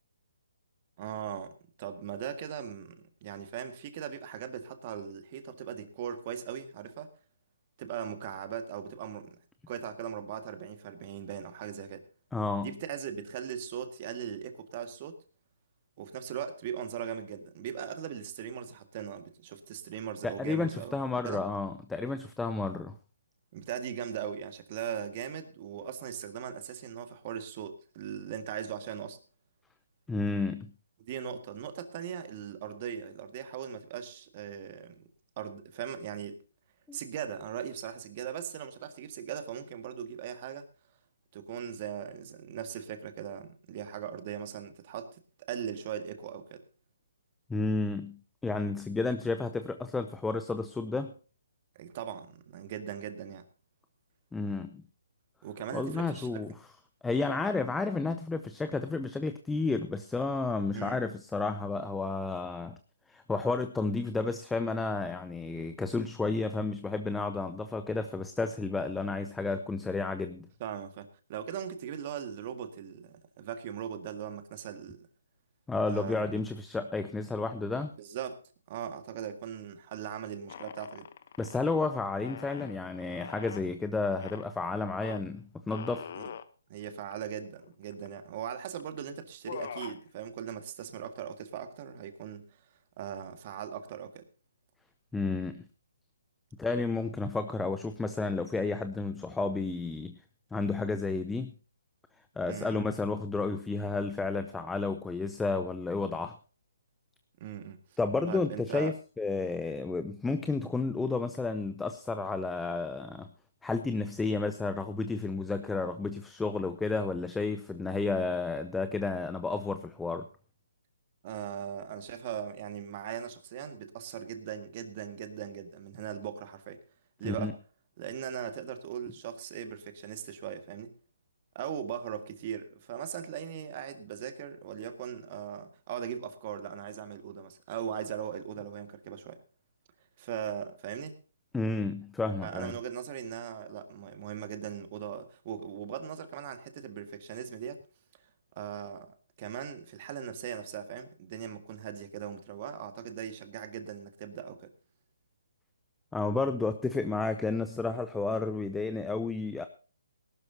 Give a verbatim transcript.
اه طب ما ده كده م- يعني فاهم، في كده بيبقى حاجات بتتحط على الحيطة بتبقى ديكور كويس قوي، عارفها؟ تبقى مكعبات او بتبقى مر... قطع كده مربعات أربعين في أربعين باين او حاجة زي كده. دي اه. بتعزل، بتخلي الصوت يقلل الايكو بتاع الصوت، وفي نفس الوقت بيبقى منظرها جامد جدا. بيبقى اغلب الستريمرز حاطينها، بت- شفت ستريمرز او تقريبا جيمرز او شفتها او مرة، كده. اه تقريبا شفتها مرة. البتاعة دي جامدة قوي يعني، شكلها جامد، واصلا استخدامها الاساسي ان هو في حوار الصوت اللي انت عايزه عشانه اصلا. امم. دي نقطة. النقطة التانية الأرضية. الأرضية حاول ما تبقاش آه، أرض، فاهم يعني؟ سجادة. أنا رأيي بصراحة سجادة، بس لو مش هتعرف تجيب سجادة فممكن برضو تجيب أي حاجة تكون زي, زي نفس الفكرة كده، ليها حاجة أرضية مثلا تتحط تقلل شوية الإيكو أو كده. امم يعني السجادة انت شايفها هتفرق اصلا في حوار الصدى الصوت ده؟ طبعا جدا جدا يعني. امم. وكمان هتفرق والله في الشكل. هشوف. هي انا عارف عارف انها تفرق في الشكل، هتفرق في الشكل كتير، بس هو مش مم. عارف الصراحة بقى. هو هو حوار التنظيف ده بس، فاهم انا يعني كسول شوية، فاهم مش بحب ان انا اقعد انضفها كده، فبستسهل بقى اللي انا عايز حاجة تكون سريعة جدا. فاهم فاهم. لو كده ممكن تجيب اللي هو الروبوت، الفاكيوم روبوت ده، اللي هو المكنسة ال- اه اللي هو بيقعد آه يمشي في الشقة يكنسها لوحده ده. بالظبط. اه اعتقد هيكون حل عملي للمشكلة بتاعتك دي. بس هل هو فعالين فعلا؟ يعني حاجة زي كده هتبقى فعالة معايا وتنضف؟ هي هي فعالة جدا جدا يعني. هو على حسب برضو اللي انت بتشتريه اكيد، فاهم؟ كل ما تستثمر اكتر او تدفع اكتر هيكون آه فعال اكتر او كده. امم. بالتالي ممكن افكر او اشوف مثلا لو في اي حد من صحابي عنده حاجة زي دي، اساله امم مثلا واخد رايه فيها، هل فعلا فعاله وكويسه ولا ايه وضعها. امم طب برضو طيب انت انت. شايف آه، ممكن تكون الاوضه مثلا تاثر على حالتي النفسيه، مثلا رغبتي في المذاكره، رغبتي في الشغل وكده، ولا شايف ان هي ده كده انا بافور في الحوار؟ آه انا شايفها يعني، معايا انا شخصيا بتأثر جدا جدا جدا جدا من هنا لبكرة حرفيا. ليه بقى؟ مم. لان انا تقدر تقول شخص ايه، برفكشنست شوية، فاهمني؟ او بهرب كتير. فمثلا تلاقيني قاعد بذاكر وليكن آه، اقعد اجيب افكار، لا انا عايز اعمل اوضه مثلا، او عايز اروق الاوضه لو هي مكركبه شويه. ف... فاهمني؟ امم فاهمك فانا من اه. وجهه نظري انها لا م- مهمه جدا الاوضه، و- وبغض النظر كمان عن حته البرفكشنزم ديت. آه كمان في الحاله النفسيه نفسها، فاهم؟ الدنيا لما تكون هاديه كده ومتروقه، اعتقد ده يشجعك جدا انك تبدا او كده. انا برضو اتفق معاك، لان الصراحه الحوار بيضايقني قوي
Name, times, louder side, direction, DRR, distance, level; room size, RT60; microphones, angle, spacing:
voice 1, 1.0-1.5 1.8-7.1 7.8-9.4 9.7-12.1 12.6-15.2 16.0-21.4 23.5-29.2 31.0-35.0 35.4-36.4 36.9-40.7 41.3-46.6 51.8-53.5 55.4-56.5 60.7-61.0 70.6-75.1 75.9-76.4 78.0-78.4 78.7-81.1 86.2-86.3 86.7-92.5 93.0-94.3 102.5-102.8 107.4-107.8 108.3-108.9 121.2-126.8 127.2-127.5 128.0-130.9 131.6-139.4 140.2-141.1 142.4-147.8 148.6-154.7, right 9 dB, 35° right, 8 dB, 1.9 m, -39 dB
voice 2, 12.3-12.7 20.2-23.0 30.1-30.7 36.9-37.0 47.5-51.1 54.3-54.8 55.7-56.5 57.0-62.8 63.1-70.5 75.7-77.9 81.4-86.1 95.1-95.7 96.6-100.2 100.5-101.5 102.4-106.3 108.0-113.3 113.6-120.3 127.2-127.5 141.5-142.7 156.1-159.7, left 3 dB, 5° left, 9 dB, 0.6 m, -31 dB
sound 1, 80.5-81.8 82.2-83.7 84.2-84.5 85.0-85.2 85.7-86.5 87.1-87.2 87.4-88.2 88.8-89.0 89.3-90.0, left 8 dB, 50° left, 0.9 m, -43 dB
19.0 x 12.0 x 2.8 m, 0.35 s
hypercardioid pair, 155°, 0 cm